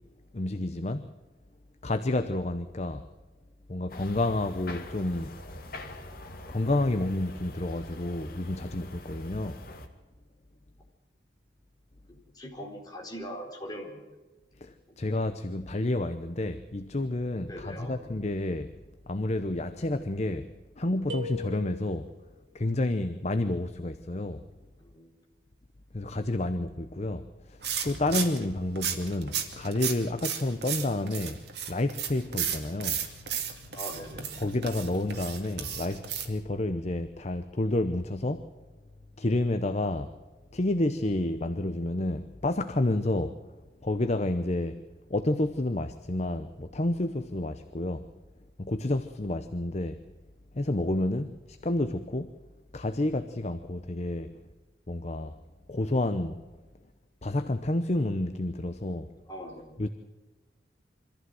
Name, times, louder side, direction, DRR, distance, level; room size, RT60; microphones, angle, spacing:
voice 1, 0.3-1.1 1.8-3.0 3.7-5.3 6.5-9.6 14.6-18.7 19.1-20.5 20.8-22.1 22.5-24.4 25.9-27.6 27.8-31.4 31.7-33.0 34.4-38.5 39.2-40.1 40.5-43.4 43.8-44.8 45.1-48.1 48.6-50.0 50.5-52.3 52.7-54.4 54.9-55.3 55.7-56.4 57.2-59.1 59.8-59.9, left 1 dB, 35° left, 10 dB, 0.8 m, -30 dB
sound 1, 3.9-9.9, left 1 dB, 55° left, 2.1 m, -43 dB
voice 2, 12.1-14.0 14.9-15.0 17.5-18.0 24.8-25.1 33.7-34.3 59.3-59.7, equal, 20° left, 0 dB, 4.3 m, -41 dB
sound 2, 21.1-22.3, left 2 dB, 80° right, 1.8 m, -39 dB
sound 3, 27.6-36.3, right 8 dB, 60° right, 2.5 m, -35 dB
24.5 x 14.5 x 7.8 m, 1.2 s
head